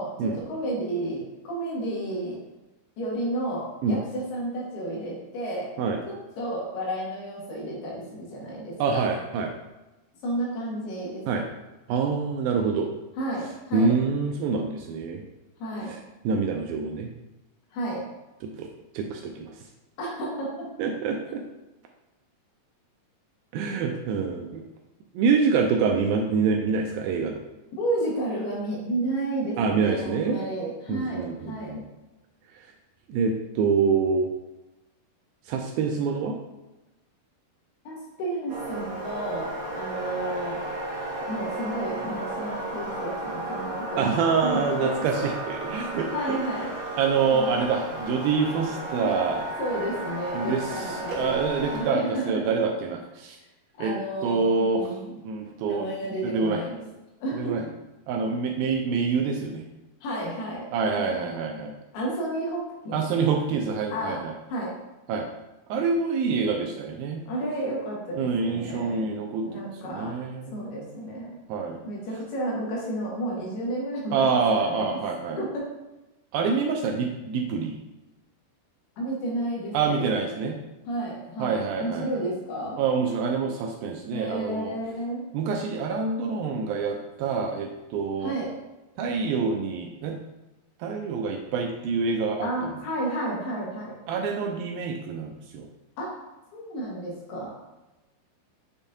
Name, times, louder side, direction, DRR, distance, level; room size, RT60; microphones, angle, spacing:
voice 1, 0.0-2.4 3.0-5.7 6.1-9.1 10.2-11.2 13.2-13.9 15.6-16.0 17.7-18.0 20.0-20.7 27.8-31.8 37.9-40.6 41.3-45.3 46.1-46.7 47.3-47.7 49.0-49.2 49.6-51.4 51.7-52.4 53.8-55.2 55.6-56.8 57.2-57.6 60.0-60.7 61.0-61.2 61.9-63.2 63.9-64.2 64.5-64.8 67.3-69.1 69.4-70.1 70.5-71.3 71.8-74.3 74.6-74.8 75.0-75.7 79.0-80.2 80.9-82.8 84.1-85.3 88.2-88.5 92.4-94.0 96.0-96.1 96.5-97.7, right 1 dB, 80° left, -3 dB, 3.5 m, -32 dB
voice 2, 8.8-9.5 11.3-11.4 11.9-12.9 13.7-15.2 15.8-16.0 16.3-17.1 18.4-18.7 18.9-19.5 20.8-21.4 23.5-24.6 25.1-27.4 29.6-30.4 30.9-31.8 32.6-32.7 33.1-34.3 35.5-36.4 44.0-46.4 47.0-49.4 50.3-53.4 53.8-54.0 54.2-55.0 55.2-55.9 56.2-56.6 57.3-57.6 58.1-59.7 60.7-61.7 62.9-64.3 65.1-65.3 65.7-67.2 68.2-70.6 71.5-71.8 74.1-75.4 76.3-77.8 79.7-80.6 81.4-82.2 82.8-84.8 85.3-88.4 89.0-90.2 90.8-92.7 94.1-95.7, right 5 dB, 80° right, 3 dB, 2.2 m, -26 dB
sound 1, 38.5-51.8, right 1 dB, 55° right, 2.0 m, -34 dB
7.1 x 5.4 x 2.8 m, 1.0 s
omnidirectional pair, 4.5 m